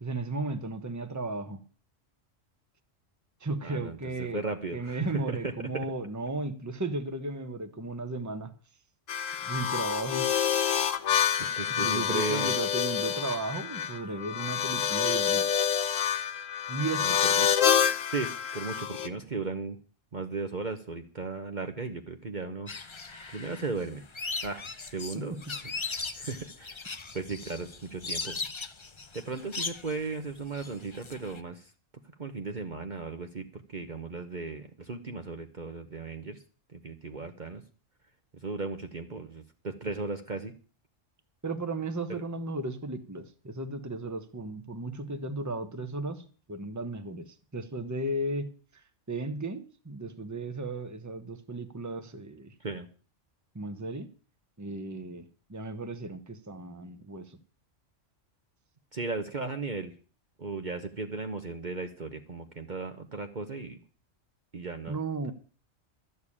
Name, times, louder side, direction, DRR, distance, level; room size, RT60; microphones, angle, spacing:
voice 1, 0.0-1.6 3.4-4.4 4.7-8.5 9.4-10.3 11.7-15.5 16.7-17.2 25.1-25.4 41.4-52.5 53.5-54.1 54.6-55.2 55.5-57.4 64.9-65.3, right 2 dB, 15° right, 9 dB, 1.1 m, -35 dB
voice 2, 3.6-4.0 4.3-5.9 11.4-12.5 17.0-17.5 18.1-19.8 20.1-22.7 23.3-24.0 24.4-25.4 25.6-26.8 27.1-28.4 29.1-31.7 32.2-36.4 36.7-37.6 38.4-40.5 42.1-42.2 52.6-52.9 58.9-59.9 60.4-63.8 64.5-65.0, right 3 dB, 40° right, 6 dB, 1.1 m, -36 dB
sound 1, 9.1-19.1, left 8 dB, 80° left, 1.3 m, -27 dB
sound 2, 22.7-31.4, left 4 dB, 30° left, 0.7 m, -38 dB
13.0 x 6.6 x 8.7 m, 0.39 s
omnidirectional pair, 1.3 m